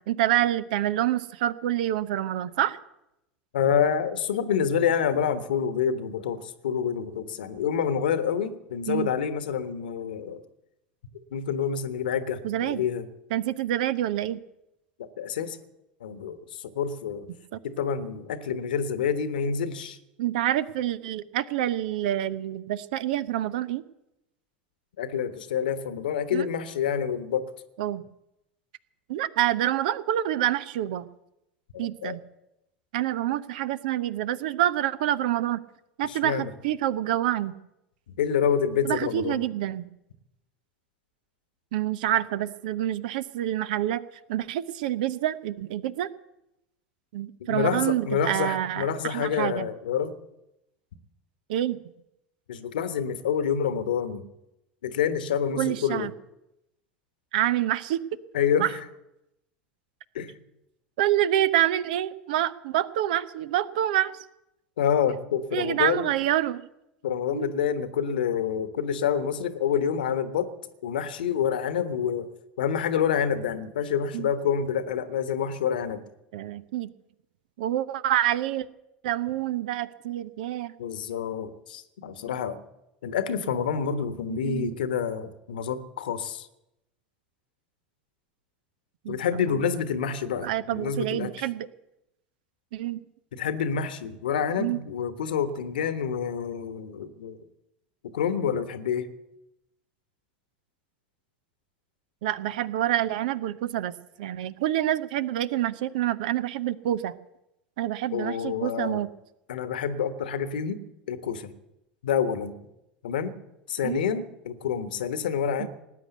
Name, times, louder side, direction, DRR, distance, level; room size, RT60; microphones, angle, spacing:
voice 1, 0.1-2.8 8.9-9.1 12.4-12.9 13.3-14.4 17.5-17.6 20.2-23.8 26.3-26.5 27.8-28.0 29.1-31.1 31.8-32.2 32.9-35.6 36.0-37.5 38.8-39.9 41.7-44.0 44.3-46.1 47.1-49.7 51.5-51.8 55.6-56.1 57.3-58.0 58.6-58.7 61.0-64.2 65.5-66.7 67.3-67.5 74.1-74.3 76.3-76.9 77.6-78.7 79.0-80.7 84.3-84.7 89.0-89.2 89.5-89.6 90.4-91.7 92.7-93.0 94.6-94.8 102.2-107.1 107.8-109.1 113.8-114.0 115.6-115.7, right 12 dB, 60° right, 16 dB, 0.8 m, -27 dB
voice 2, 3.5-10.4 11.3-13.1 15.0-15.6 16.0-17.3 17.6-20.0 25.0-27.4 31.7-32.2 36.1-36.5 38.2-39.4 47.5-50.1 52.5-54.2 54.8-56.1 58.3-58.8 60.1-60.3 64.8-66.1 67.0-70.5 70.8-76.0 80.8-82.6 83.0-86.5 89.1-91.3 93.3-97.4 98.1-99.1 108.1-109.0 109.5-110.8 111.1-111.5 112.0-112.5 113.0-113.3 113.7-115.7, left 7 dB, 70° left, 11 dB, 1.3 m, -27 dB
18.5 x 9.5 x 8.0 m, 0.88 s
figure-of-eight pair, 75°, 5 cm